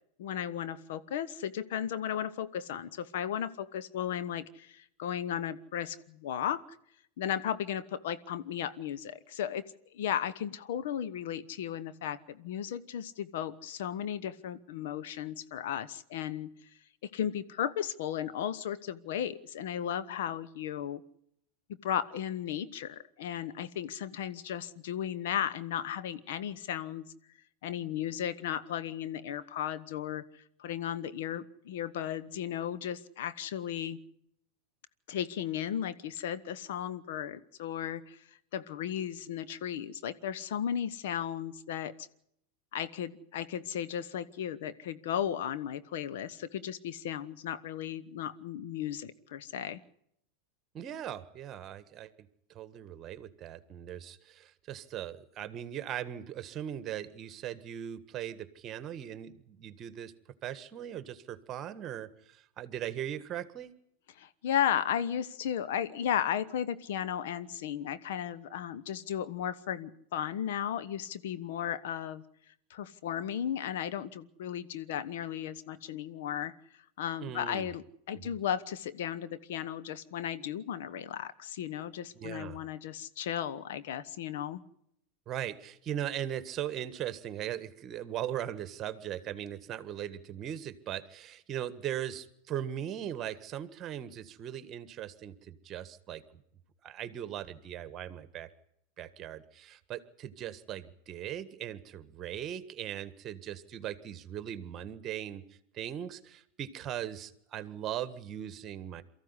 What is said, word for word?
when I wanna focus. It depends on what I wanna focus on. So if I wanna focus while I'm, like, going on a brisk walk, then I'm probably gonna put, like, pump me up music. So it's yeah, I can totally relate to you in the fact that music just evokes so many different emotions for us, and it can be purposeful in all sorts of ways, and I love how you you brought in nature, and I think sometimes just doing that and not having any sounds, any music, not plugging in the AirPods or putting on the ear earbuds, you know, just actually taking in, like you said, the songbirds or the breeze in the trees. Like there's so many sounds that I could I could say just like you that could go on my playlist. It could just be sounds, not really not m- music per se. Yeah, yeah, I I totally relate with that, and there's just, uh I mean, you I'm assuming that you said you play the piano, you and you do this professionally or just for fun, or, uh, did I hear you correctly? Yeah, I used to. I yeah, I play the piano and sing. I kind of um, just do it more for n- fun now. It used to be more of performing, and I don't do, really do that nearly as much anymore. Um, but I Mm, l- I do mhm. love to sit down to the piano just when I do want to relax. You know, just when I Yeah. want to just chill. I guess you know. Right. You know, and it's so interesting. I, I- while we're on this subject, I mean, it's not related to music, but you know, there's for me, like sometimes it's really interesting to just like I I do a lot of D I Y in my back backyard, but to just like dig and to rake and to just do like these really mundane things because I love using my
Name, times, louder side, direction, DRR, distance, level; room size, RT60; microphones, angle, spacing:
voice 1, 0.2-6.6 7.2-9.6 9.9-16.5 17.1-21.0 21.8-27.1 27.6-34.0 35.1-38.2 38.5-41.9 42.7-49.8 64.1-72.2 72.7-76.5 77.0-84.6, left 9 dB, 70° left, 13 dB, 1.2 m, -35 dB
voice 2, 50.7-52.1 52.5-60.1 60.4-63.7 77.2-77.7 78.1-78.3 82.1-82.6 85.3-96.4 96.8-98.5 99.0-105.4 105.7-109.0, right 10 dB, 35° right, 14 dB, 1.6 m, -39 dB
23.5 x 14.5 x 9.9 m, 0.74 s
hypercardioid pair, 110°, 0 cm